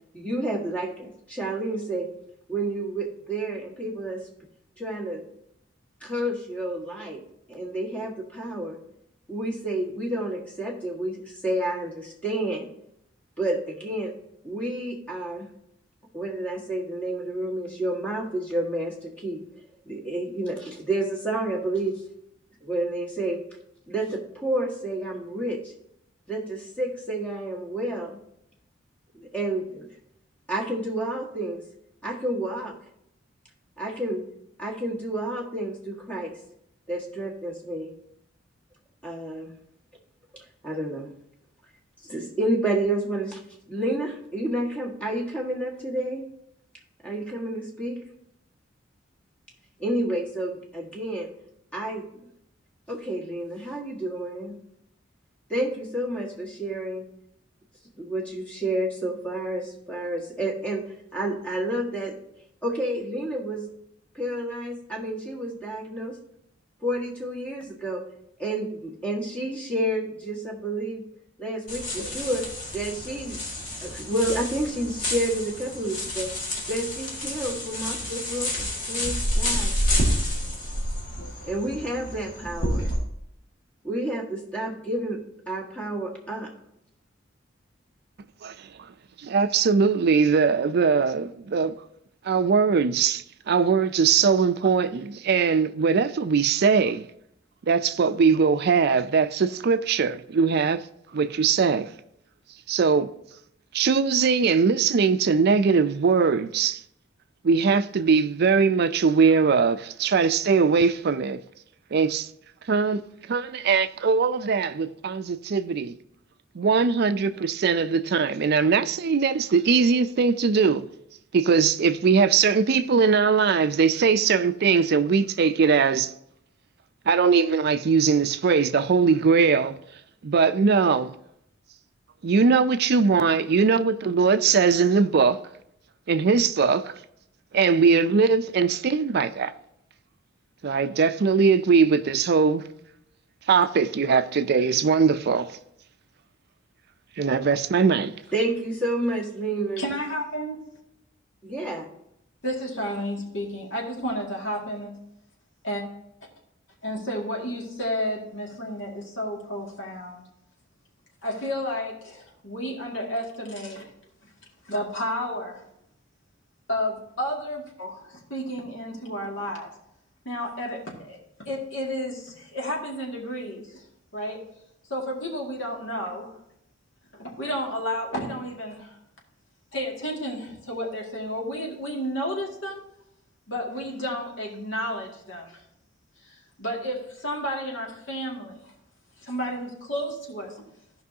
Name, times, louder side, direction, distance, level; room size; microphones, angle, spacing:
voice 1, 0.1-2.1 2.5-4.2 4.8-5.2 6.0-7.2 7.5-8.8 9.3-12.7 13.4-14.1 14.4-15.5 16.1-19.4 19.8-22.0 22.6-23.4 23.9-25.6 26.3-28.2 29.1-29.9 30.5-31.6 32.0-32.7 33.8-34.2 34.6-36.3 36.9-37.9 39.0-39.5 40.6-41.1 42.0-43.4 43.7-46.3 47.0-48.0 49.8-51.3 51.7-52.0 52.9-54.6 55.5-57.0 57.9-60.8 61.1-62.2 62.6-63.7 64.1-66.2 66.8-68.0 68.4-71.0 71.4-72.4 72.7-76.3 76.7-79.7 81.4-82.8 83.8-85.2 85.5-86.5 148.3-149.9 151.4-151.9, right 1 dB, 10° left, 1.7 m, -30 dB
sound 1, 71.7-83.0, equal, 45° left, 1.8 m, -29 dB
voice 2, 89.2-91.7 92.3-97.1 97.6-100.8 101.1-101.9 102.7-103.1 103.7-106.8 107.4-111.4 111.9-112.3 112.7-113.0 113.3-116.0 116.5-120.9 121.3-126.1 127.1-129.8 130.2-131.1 132.2-135.4 136.1-136.8 137.5-139.5 140.6-142.6 143.5-145.5 147.2-148.1, right 5 dB, 55° right, 0.4 m, -21 dB
voice 3, 149.8-150.6 152.4-154.9 155.6-155.8 156.8-160.2 161.2-163.9 164.2-164.3 164.6-165.6 166.7-169.7 170.2-173.8 174.1-174.4 174.9-176.3 177.1-179.0 179.7-182.8 183.5-185.6 186.2-188.7 189.2-190.6, equal, 75° left, 2.1 m, -31 dB
15.0 x 5.5 x 2.8 m
head